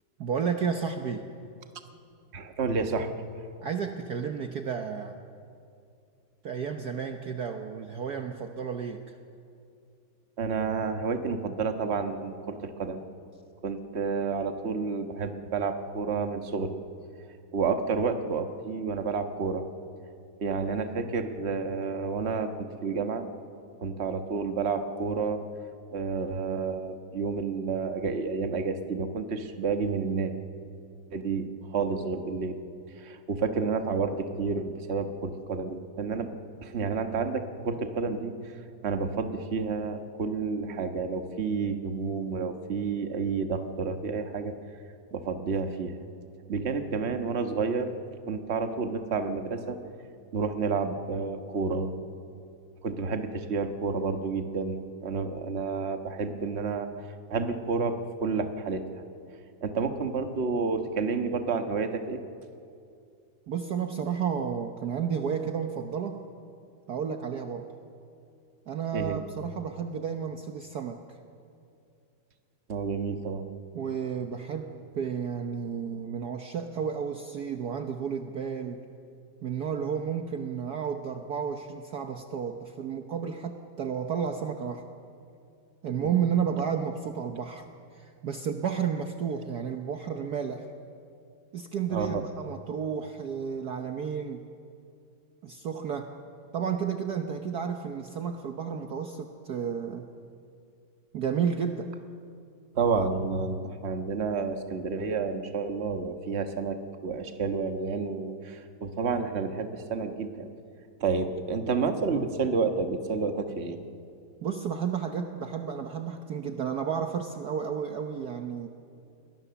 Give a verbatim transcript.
بقول لك ايه يا صاحبي؟ قول لي يا صاحبي. عايزك تكلمني كده في ايام زمان كده والهوايه المفضله ليك. انا هوايتي المفضله طبعا كره القدم. كنت آه، على طول بحب العب كوره من صغري، واكتر وقت بقضيه وانا بلعب كوره. يعني انا فاكر آه، وانا كنت في الجامعه كنت على طول بلعب كوره. آه، يوم ال- أجا- ايام اجازتي ما كنتش باجي من النادي خالص غير بالليل. وفاكر ان انا اتعورت كتير بسبب كرة القدم دي، لان انا يعني انا انت عندك كرة القدم دي انا بفضي فيها كل حاجة، لو في هموم ولو في اي ضغط ولو في اي حاجة بفضيها فيها. بجانب كمان وانا صغير كنت على طول نطلع من المدرسة نروح نلعب آه، كورة. كنت بحب تشجيع الكورة برضو جدا. انا انا بحب ان انا بحب الكورة في كل حالتها. انت ممكن برضو تكلمني برضو عن هواياتك ايه؟ بص انا بصراحه كان عندي هوايه كده مفضله، هقول لك عليها برضه. ايه انا هي؟ بصراحه بحب دايما صيد السمك، اه جميل طبعا. وبحب يعني من عشاق قوي قوي الصيد، وعندي طولة بال من النوع اللي هو ممكن اقعد اربعة وعشرين ساعه بصطاد في المقابل حتى لو اطلع سمكه واحده. المهم ان انا ببقى قاعد مبسوط على البحر، بس البحر المفتوح يعني البحر المالح. اسكندرية بقى، اه مطروح، آه، العلمين، السخنة. طبعا كده كده انت اكيد عارف ان السمك في البحر المتوسط آه، جميل جدا. طبعا احنا عندنا اسكندرية ما شاء الله فيها سمك وأشكال وألوان و... وطبعا احنا بنحب السمك جدا. طيب انت مثلا بتسلي وقتك بتسلي وقتك في ايه؟ بص بحب حاجات، بحب انا بحب حاجتين جدا. انا بعرف ارسم قوي قوي قوي يعني،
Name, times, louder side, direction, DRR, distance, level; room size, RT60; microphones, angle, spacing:
voice 1, 0.2-1.3 3.6-5.2 6.4-9.2 63.5-66.3 66.9-67.7 68.7-71.0 73.7-78.9 79.4-84.9 85.8-87.7 87.9-90.7 91.5-94.4 95.4-96.2 96.5-100.1 101.1-101.9 114.4-118.7, right 7 dB, 55° right, 5 dB, 1.4 m, -32 dB
voice 2, 2.3-3.1 10.4-13.0 13.6-16.8 17.5-19.6 20.4-22.5 22.8-23.2 23.8-25.4 25.9-30.3 31.1-32.6 33.0-36.3 36.6-38.5 38.8-44.5 45.1-45.9 46.5-47.9 48.3-49.8 50.3-51.9 52.8-56.9 57.3-58.0 58.2-58.8 59.6-62.2 68.9-69.2 72.7-73.4 86.0-86.1 91.9-92.2 102.7-110.5 111.0-113.8, right 4 dB, 35° right, 6 dB, 1.4 m, -30 dB
28.0 x 22.5 x 7.0 m, 2.5 s
omnidirectional pair, 2.2 m